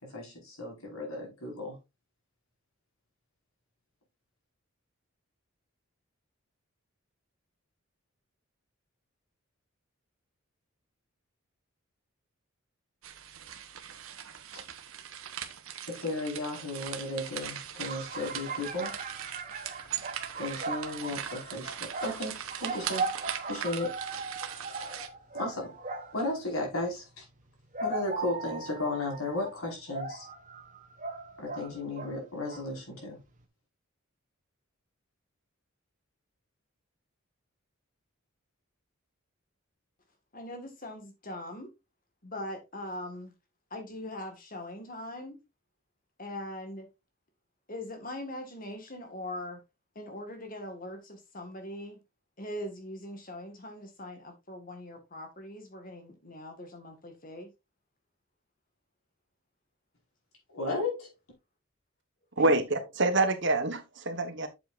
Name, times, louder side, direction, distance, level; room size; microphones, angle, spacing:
voice 1, 0.0-1.8 14.5-14.6 15.9-18.9 20.3-23.1 23.4-24.0 24.7-24.9 25.3-25.7 26.1-27.3 27.8-30.3 31.4-33.2 60.5-61.1, left 2 dB, 85° left, 5.1 m, -35 dB
sound 1, 13.0-25.1, right 9 dB, 80° right, 1.1 m, -40 dB
sound 2, 17.8-26.3 27.3-32.2 32.5-32.8, right 3 dB, 35° right, 1.6 m, -38 dB
voice 2, 40.3-41.7 42.2-43.3 43.7-45.4 46.2-46.9 47.7-49.6 50.0-52.0 52.4-57.5 62.4-62.5, left 1 dB, 40° left, 1.8 m, -41 dB
voice 3, 62.4-64.5, right 2 dB, 55° right, 1.5 m, -26 dB
8.5 x 7.9 x 2.6 m
head